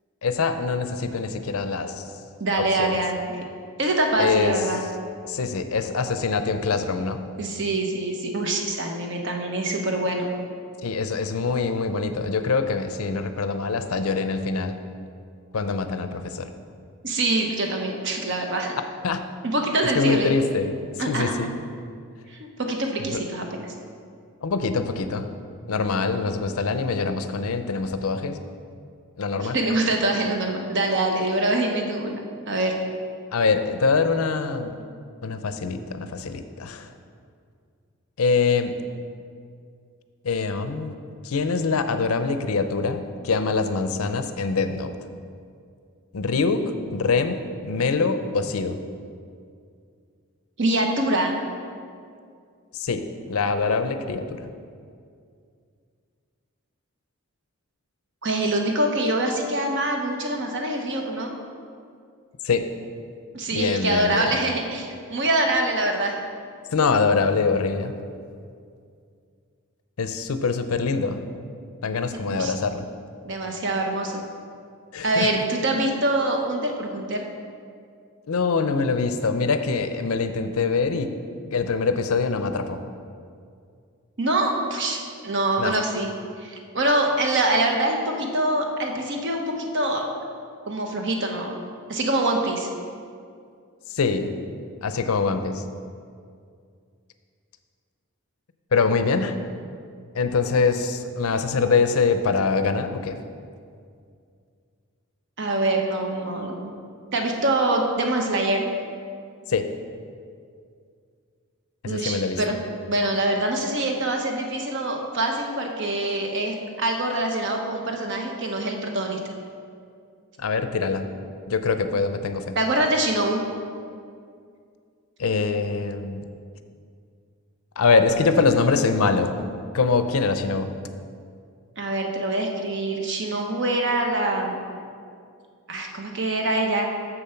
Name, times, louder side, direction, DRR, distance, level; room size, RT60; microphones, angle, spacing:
voice 1, 0.2-2.1 2.5-3.0 4.2-4.6 5.2-7.2 10.8-14.8 15.5-16.5 19.0-19.2 20.0-20.7 21.1-21.5 23.1-23.2 24.4-25.3 25.7-28.4 29.2-29.6 33.3-34.7 35.2-36.9 38.2-38.7 40.2-41.0 41.2-44.9 46.1-48.8 52.7-53.0 53.3-54.5 62.4-62.7 63.5-64.3 66.7-67.9 70.0-71.2 71.8-72.9 74.9-75.3 78.3-81.1 81.5-82.8 85.6-85.8 93.9-94.3 94.8-95.6 98.7-99.4 100.1-103.2 109.5-109.7 111.8-112.4 120.4-121.1 121.5-122.6 125.2-126.2 127.8-129.3 129.7-130.7, left 4 dB, 80° left, 9 dB, 0.6 m, -24 dB
voice 2, 2.4-3.4 3.8-4.8 7.4-10.3 17.0-18.7 19.4-20.3 21.0-21.3 22.3-23.7 29.4-32.2 32.5-32.8 50.6-51.3 58.2-61.3 63.3-66.2 72.3-72.5 73.2-74.2 75.0-77.3 84.2-86.1 86.4-90.0 90.7-91.5 91.9-92.7 105.4-106.7 107.1-108.7 111.8-112.6 112.9-119.2 122.6-123.4 131.8-134.6 135.7-136.9, right 2 dB, 55° right, 2 dB, 1.0 m, -24 dB
7.0 x 6.9 x 5.7 m, 2.3 s
head